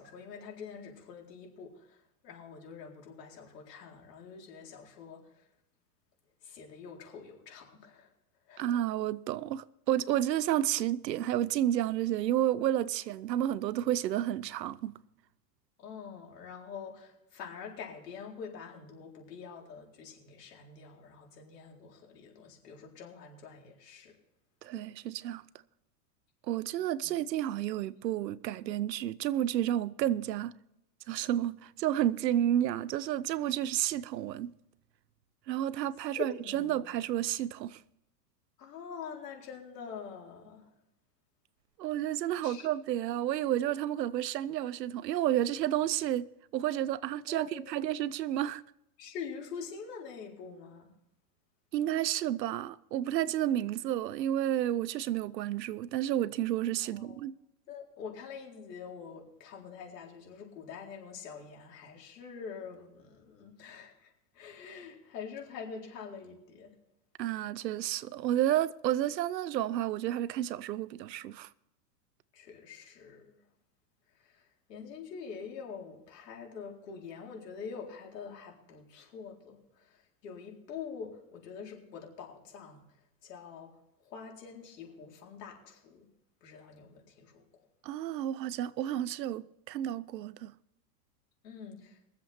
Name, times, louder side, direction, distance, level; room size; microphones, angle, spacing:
voice 1, 0.0-5.4 6.4-8.1 8.5-8.6 15.8-24.1 27.0-27.2 36.1-36.8 38.6-40.7 42.4-42.7 47.2-47.8 49.0-50.9 56.9-57.2 57.7-66.7 72.3-73.4 74.2-82.8 83.2-86.1 86.4-87.6 91.4-92.0, left 6 dB, 75° left, 4.2 m, -45 dB
voice 2, 8.6-14.9 24.6-25.4 26.5-30.5 31.1-34.5 35.5-37.8 41.8-46.3 46.5-48.6 51.7-57.3 67.2-71.5 87.8-90.5, right 12 dB, 90° right, 0.8 m, -31 dB
23.0 x 7.7 x 4.3 m
supercardioid pair, 135°, 49 cm